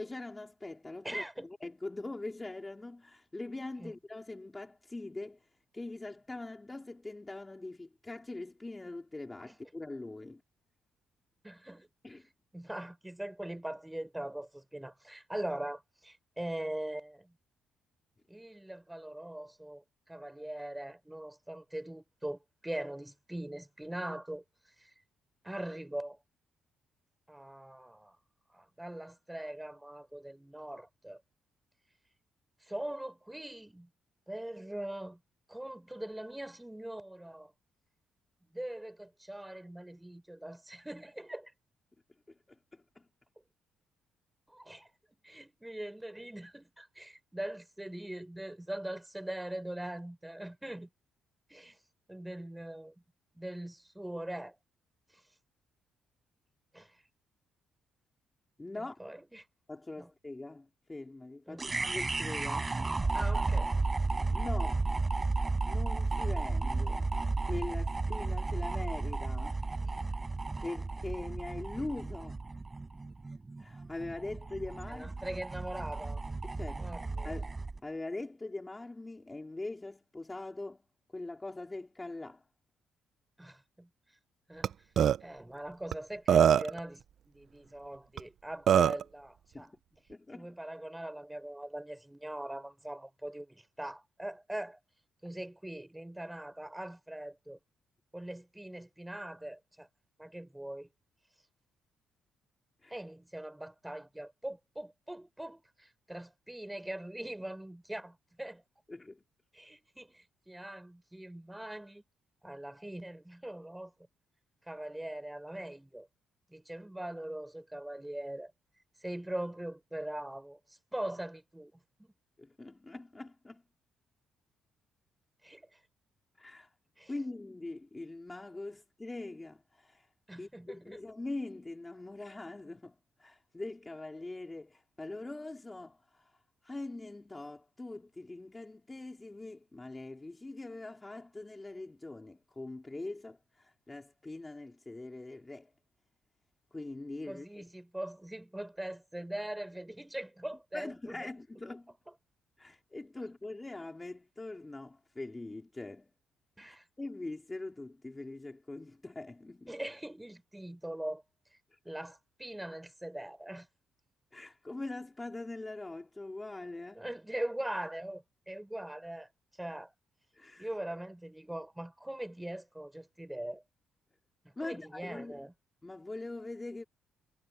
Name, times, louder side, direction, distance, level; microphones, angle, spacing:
voice 1, 0.0-5.4 5.7-10.4 12.0-12.3 42.5-43.1 58.6-59.0 59.7-62.7 64.3-64.8 65.6-67.1 67.4-69.6 70.6-72.4 73.6-75.2 76.4-76.9 77.2-77.5 77.8-80.8 81.1-82.5 89.5-89.7 90.1-90.6 102.8-103.0 108.9-109.2 122.4-123.6 126.4-126.7 127.1-130.1 130.4-136.3 136.6-145.7 146.7-147.6 150.7-151.9 152.6-156.1 156.6-159.7 164.3-167.0 170.3-170.7 174.6-175.5 175.8-176.8, left 2 dB, 15° left, 3.9 m, -42 dB
voice 2, 1.0-1.5 3.8-3.9 9.4-9.6 11.4-11.9 12.5-17.4 18.3-24.4 24.8-24.9 25.4-26.2 27.3-28.2 28.5-31.2 32.7-33.9 34.3-35.2 35.5-37.5 38.5-41.5 44.5-44.9 45.2-50.9 51.5-51.8 52.1-52.9 53.3-54.6 56.7-56.9 58.8-59.5 60.0-60.1 61.5-61.7 63.1-63.7 69.8-69.9 74.9-76.2 76.8-77.4 83.4-83.9 84.5-84.7 85.2-89.7 90.3-94.8 95.2-97.6 98.1-99.9 100.2-100.9 102.9-108.6 109.5-112.0 112.4-113.9 114.7-116.1 116.5-118.5 119.0-120.6 120.9-121.7 122.0-122.1 125.4-125.7 127.0-127.1 130.3-131.0 147.3-151.3 156.6-156.9 159.7-161.2 161.8-163.7 167.0-169.3 169.6-169.9 170.6-173.6 174.4-175.5, right 1 dB, 10° right, 5.7 m, -41 dB
sound 1, 61.6-77.8, right 3 dB, 25° right, 7.5 m, -33 dB
Burping eructation, 84.6-84.7 85.0-85.2 85.9-86.0 86.3-86.8 88.2-88.3 88.7-89.0, right 9 dB, 65° right, 0.5 m, -22 dB
cardioid pair, 90°, 0 cm